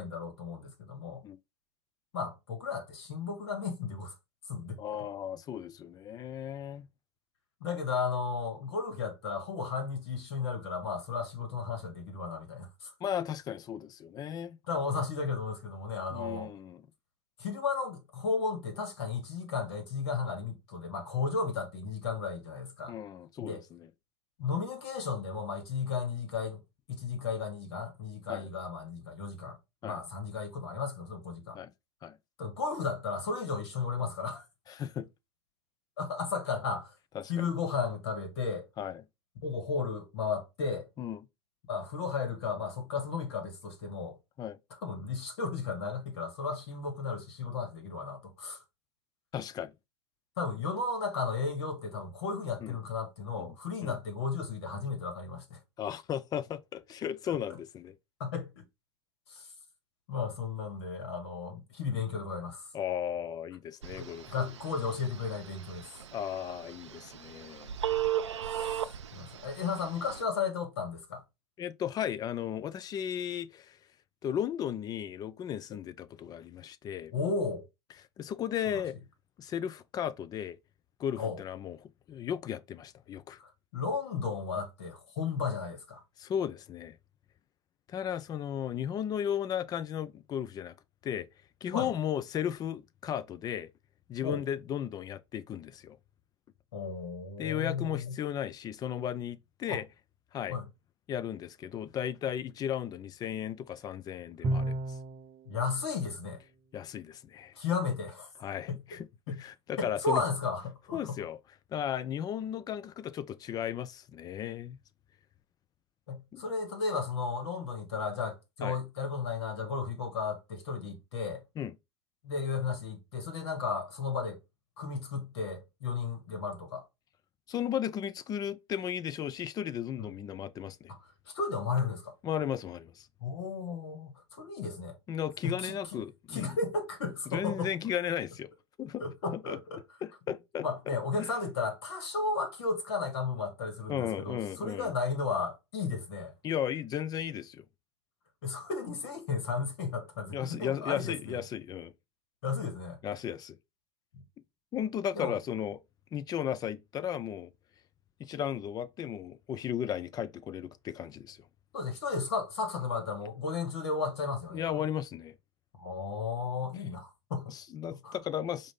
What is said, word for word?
だろうと思うんですけども、うん、まあ僕らって親睦がメインでございますんで。ああ、そうですよね。だけどあの、ゴルフやったらほぼ半日一緒になるから、まあそれは仕事の話ができるわな、みたいな。まあ確かにそうですよね。多分お察しいただけると思うんですけどもね、あの、うん、昼間の訪問って確かにいちじかんかいちじかんはんがリミットで、まあ工場見たってにじかんぐらいじゃないですか。うん、そうですね。で、ノミニケーションでもまあいちじかん、にじかん、いちじかんがにじかん、にじかんがまあにじかん、よじかん、はい、まあさんじかん行くこともありますけど、それもごじかん。はい。はい。ゴルフだったらそれ以上一緒におれますから。朝から昼ご飯食べて、はい、午後ホール回って、うん、まあ風呂入るか、まあそっから飲みかは別としても、はい、多分一緒におる時間長いから、それは親睦になるし仕事の話できるわなと。確かに。多分世の中の営業って多分こういう風にやってるのかなっていうのを、うん、フリーになってごじゅう過ぎて初めて分かりまして。あそうなんですね。はい。まあそんなんで、あの、日々勉強でございます。ああ、いいですね、ゴルフ。学校で教えてくれない勉強です。ああ、いいですね。え、江原さん、昔はされておったんですか？えっと、はい、あの、私、ロンドンにろくねん住んでたことがありまして、おでそこでセルフカートでゴルフっていうのはもうよくやってました、よく。ロンドンはだって本場じゃないですか。そうですね。ただ、その、日本のような感じのゴルフじゃなくて、基本もうセルフカートで自分でどんどんやっていくんですよ。で、予約も必要ないし、その場に行って、はい、やるんですけど、だいたいいちラウンドにせんえんとかさんぜんえんで回れます。安いですね。安いですね。極めて。はい。だからその、そうなんですか。そうですよ。だから日本の感覚とちょっと違いますね。それ、例えばその、ロンドンに行ったら、じゃあ、今日やることないな、はい、じゃあゴルフ行こうかって一人で行って、うん、で、予約なしで行って、それでなんか、その場で組作ってよにんで回るとか。その場で組作ってもいいでしょうし、一人でどんどんみんな回ってますね。あ、一人でも回れるんですか？回れます、回れます。おー、それいいですね。だから気兼ねなく。気兼ねなく。全然気兼ねないですよ。まあね、お客さんで言ったら多少は気を使わない感分もあったりするんですけど、うんうんうん、それがないのはいいですね。いや、いい、全然いいですよ。それでにせんえん、さんぜんえんだったら安い、安い、安い、うん。安いですね。安い、安い。本当だから、その、日曜の朝行ったらもう、いちラウンド終わって、もうお昼ぐらいに帰ってこれるって感じですよ。そうですね。一人でサクサク回ったらもう午前中で終わっちゃいますよね。いや、終わりますね。ああ、いいな。だ、だから、まあ、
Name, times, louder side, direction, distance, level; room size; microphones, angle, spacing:
voice 1, 0.0-1.2 2.1-4.1 4.5-4.8 7.6-12.9 14.7-16.5 17.4-23.0 23.4-23.6 24.4-26.6 26.9-31.6 32.4-34.4 36.0-36.9 37.3-38.7 39.4-40.9 41.7-44.2 44.7-48.6 50.4-55.6 57.3-57.4 58.2-58.6 59.3-59.5 60.1-62.7 63.9-65.9 68.4-71.2 77.1-77.6 78.7-78.8 81.2-81.4 83.4-86.0 91.7-91.9 94.2-94.4 96.7-98.2 99.7-99.8 100.5-100.7 105.5-106.4 107.6-108.3 108.7-109.0 109.3-109.4 109.8-111.2 116.1-121.4 122.2-124.4 124.8-126.8 130.0-130.1 130.9-131.0 131.3-132.1 133.2-135.0 135.4-136.0 136.3-137.7 139.0-139.8 140.6-146.3 148.4-151.4 152.4-153.0 154.1-154.2 155.1-155.3 161.7-164.8 165.8-167.5 168.0-168.2, left 5 dB, 65° left, 1.7 m, -34 dB
voice 2, 4.8-6.9 13.0-14.6 16.1-16.8 22.9-23.9 28.3-28.5 29.8-30.0 31.5-31.7 32.0-32.2 34.7-35.1 37.1-37.5 38.8-39.0 41.0-41.2 44.4-44.6 49.3-49.7 52.6-52.8 53.4-53.6 53.8-54.0 55.8-58.0 62.7-64.5 66.1-67.8 71.6-73.8 74.2-77.1 78.2-79.0 79.4-80.6 81.0-83.4 86.2-87.0 87.9-90.7 91.0-91.3 91.6-93.7 94.1-96.0 97.4-99.9 100.3-100.6 101.1-105.0 106.7-107.5 108.4-110.2 110.9-111.4 111.7-114.8 116.3-116.4 118.6-118.8 121.6-121.7 127.5-130.9 132.2-133.1 135.1-136.6 137.3-138.5 138.8-139.0 139.3-139.6 140.0-141.3 143.9-144.9 146.4-147.6 150.3-151.9 153.0-153.6 154.7-155.8 156.1-157.5 158.2-161.4 164.5-165.4 167.5-168.7, left 9 dB, 25° left, 0.4 m, -35 dB
Telephone, 63.8-70.2, right 10 dB, 85° right, 0.4 m, -37 dB
Bowed string instrument, 104.4-105.3, right 1 dB, 30° right, 0.5 m, -31 dB
4.9 x 2.7 x 3.5 m
hypercardioid pair, 95°, 15 cm